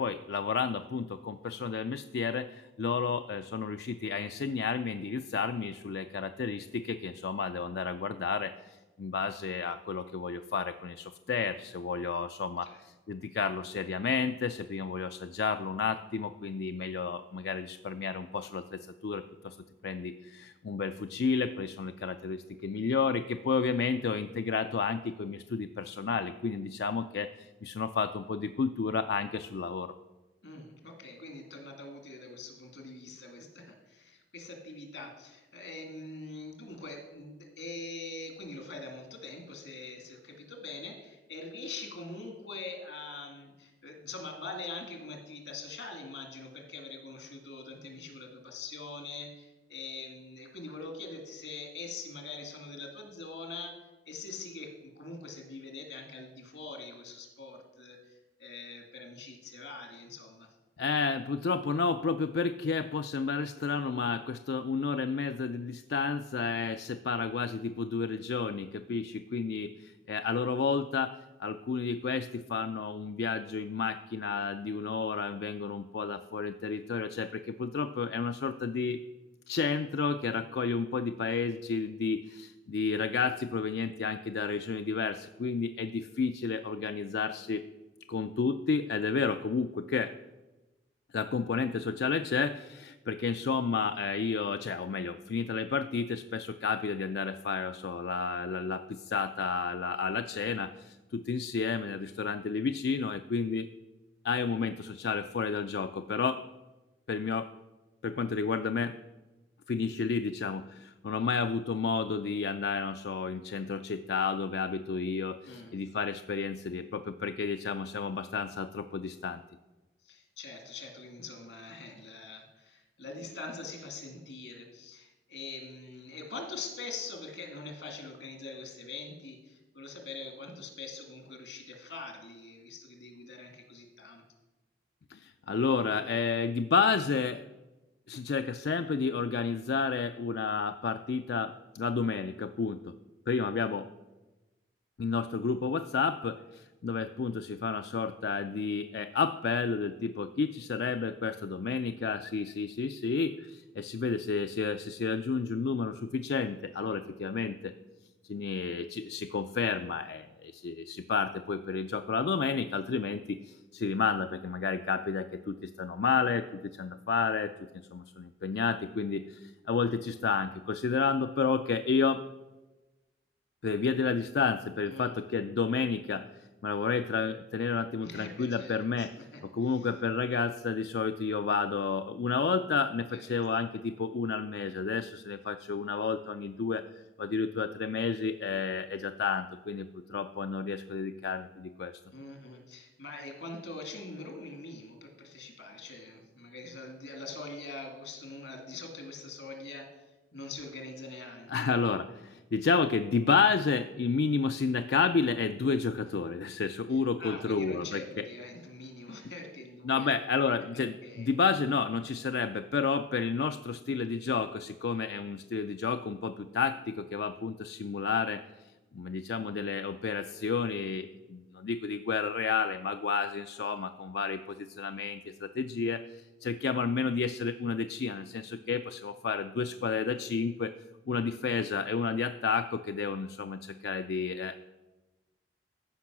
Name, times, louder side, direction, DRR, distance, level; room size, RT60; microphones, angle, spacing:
voice 1, 0.0-19.6 19.8-29.9 60.8-79.0 79.5-87.6 88.1-90.1 91.1-103.7 104.2-106.4 107.1-107.5 108.0-109.0 109.7-119.4 135.1-137.4 138.1-143.0 143.3-143.9 145.0-157.7 158.3-167.5 167.9-172.2 173.6-176.3 176.6-179.1 179.5-186.8 187.2-192.0 201.5-208.3 209.8-218.4 218.9-230.7 231.1-234.6, left 5 dB, 65° left, 9 dB, 0.4 m, -31 dB
voice 2, 30.4-53.8 54.1-60.5 115.4-115.8 120.0-134.2 174.9-175.1 178.0-179.9 183.1-183.4 192.1-200.0 200.3-201.7 207.2-210.1 210.7-211.3, left 3 dB, 85° left, 4 dB, 2.2 m, -44 dB
14.5 x 5.4 x 6.0 m, 1.1 s
head